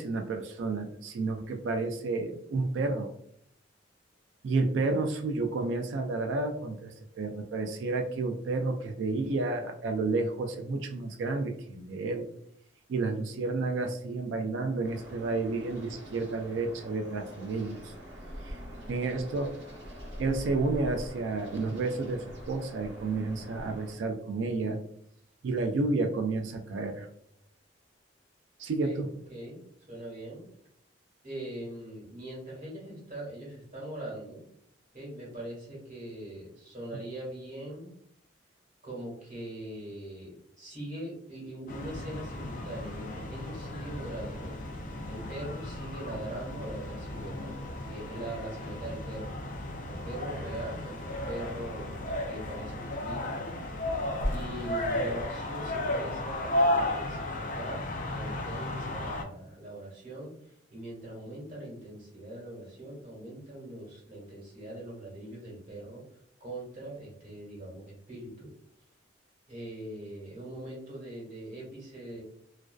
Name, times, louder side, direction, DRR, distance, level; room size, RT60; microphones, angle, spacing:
voice 1, 0.0-3.1 4.4-12.3 12.9-17.9 18.4-18.6 18.9-19.5 20.2-24.8 25.4-27.1 28.6-29.1, right 3 dB, 90° right, 5 dB, 0.3 m, -31 dB
sound 1, 14.8-23.9, equal, 65° right, 0.9 m, -44 dB
voice 2, 28.8-29.6 29.9-30.5 31.2-34.4 34.9-37.9 38.8-44.6 45.0-47.6 47.9-49.4 49.9-52.0 52.3-53.5 54.0-57.2 57.5-66.0 66.4-68.5 69.5-72.2, right 1 dB, 45° right, -5 dB, 1.2 m, -41 dB
sound 2, 41.7-59.2, left 1 dB, 45° left, 0.4 m, -34 dB
2.4 x 2.2 x 2.2 m, 0.68 s
head